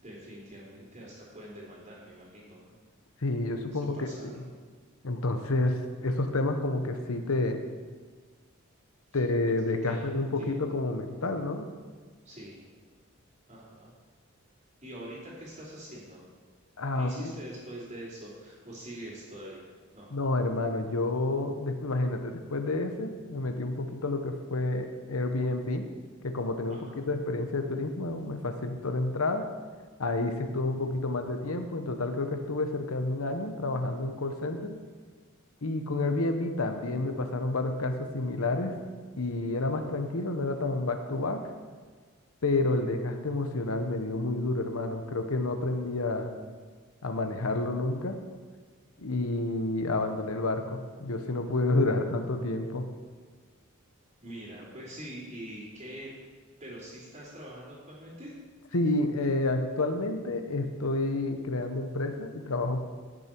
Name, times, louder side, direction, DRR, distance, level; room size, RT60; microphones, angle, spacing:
voice 1, 0.0-2.7 3.7-4.4 9.1-9.2 9.8-10.7 12.2-12.7 13.5-13.9 14.8-16.2 16.9-20.1 26.7-27.1 54.2-56.1 56.6-58.3, right 1 dB, 30° right, -13 dB, 3.2 m, -44 dB
voice 2, 3.2-4.4 5.0-7.6 9.1-11.7 16.8-17.3 20.1-25.8 26.2-29.5 30.0-34.8 35.6-38.7 39.2-41.4 42.4-46.3 47.0-48.2 49.0-52.9 58.7-62.8, left 2 dB, 90° left, 6 dB, 0.9 m, -29 dB
15.5 x 6.7 x 4.5 m, 1.5 s
head